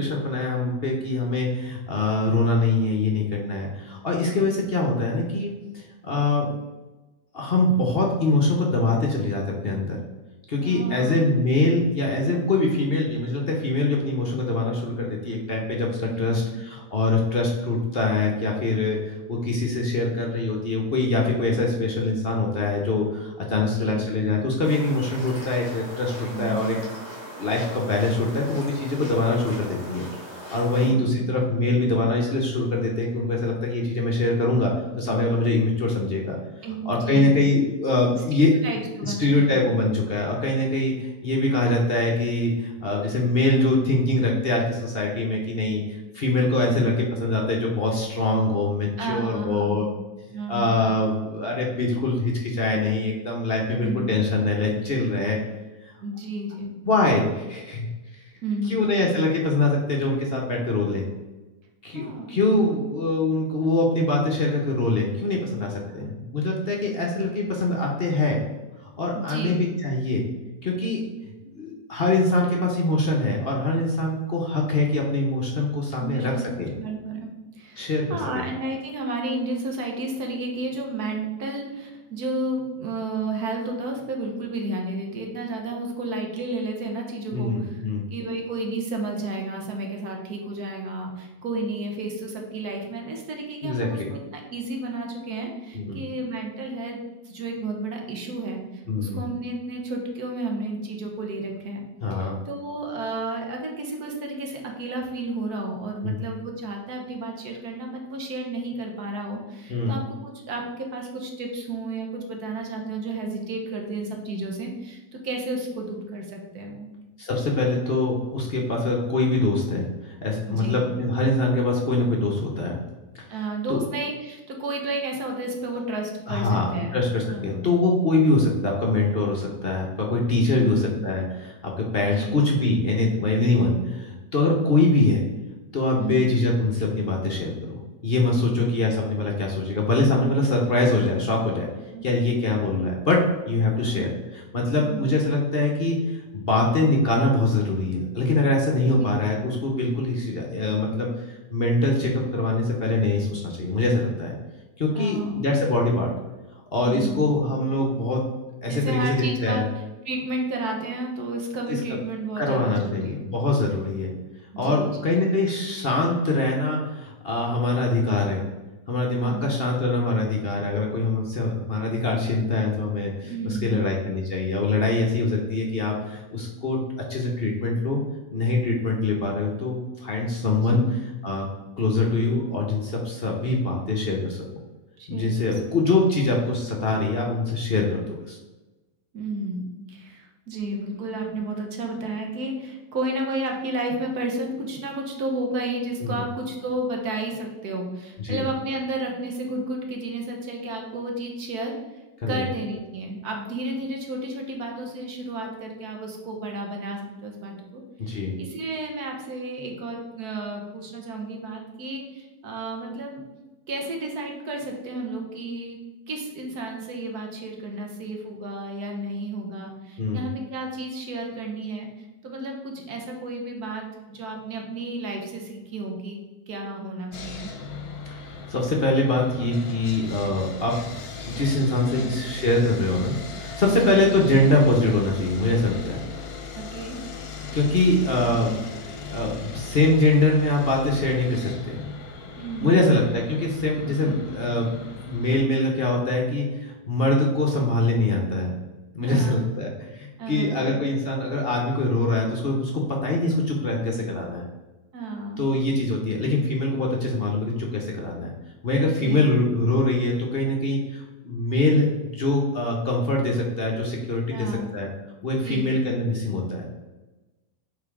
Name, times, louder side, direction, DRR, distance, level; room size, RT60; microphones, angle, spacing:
voice 1, 0.0-5.5 6.0-6.5 7.3-10.0 10.5-26.8 27.4-30.0 30.3-36.4 36.8-38.5 39.0-49.8 50.5-55.4 56.8-57.9 58.7-61.1 61.8-68.4 69.0-70.2 70.6-71.0 71.5-76.7 77.8-78.1 78.3-78.4 87.3-88.0 93.6-94.1 95.7-96.0 98.9-99.2 102.0-102.4 106.0-106.2 109.7-109.9 117.2-122.8 123.2-123.3 123.7-123.8 126.3-126.7 126.9-135.2 135.7-141.7 142.0-154.3 154.8-156.1 156.7-158.2 158.6-159.6 162.4-164.1 164.6-168.4 168.9-176.8 177.1-178.0 178.3-180.8 181.2-181.5 181.8-184.4 185.1-188.4 196.0-196.2 198.2-198.4 202.2-202.5 208.0-208.3 220.0-220.2 228.1-230.8 231.4-236.0 237.5-238.5 239.1-241.8 242.6-244.7 245.1-248.5 248.9-252.7 253.0-254.4 255.4-258.3 258.6-261.8 262.1-264.5 264.7-264.9 265.2-266.7, left 2 dB, 45° left, 0 dB, 0.8 m, -23 dB
voice 2, 10.6-11.3 16.1-16.6 23.7-24.0 26.3-26.7 30.8-31.3 36.6-37.4 38.6-39.6 46.6-46.9 49.0-49.8 50.3-50.8 53.7-54.1 56.0-56.7 58.4-58.9 61.9-62.8 65.9-66.1 69.1-69.7 76.0-76.4 76.8-77.8 78.1-87.8 88.1-101.8 102.1-116.9 120.5-120.8 123.3-127.0 127.3-127.7 130.4-130.8 132.0-132.4 136.0-136.3 138.5-138.7 141.9-142.0 143.6-144.1 144.8-145.1 149.0-149.1 154.9-155.4 156.8-157.3 158.7-159.6 160.0-163.2 164.5-165.2 169.2-169.5 173.2-173.8 180.6-180.9 185.0-185.6 189.1-201.8 202.3-213.2 213.7-215.8 216.1-221.9 222.2-226.2 226.5-227.5 232.0-232.1 233.7-234.1 236.5-237.0 238.2-238.6 242.4-243.0 243.9-244.2 249.0-249.4 250.2-250.8 254.9-255.5 258.9-259.4 264.3-264.7 265.4-265.7, right 2 dB, 70° right, 2 dB, 1.5 m, -32 dB
sound 1, 24.6-30.9, equal, 15° right, 2.0 m, -39 dB
Sawing, 227.1-245.4, left 4 dB, 65° left, 1.2 m, -38 dB
5.4 x 3.8 x 4.8 m, 1.1 s
omnidirectional pair, 1.8 m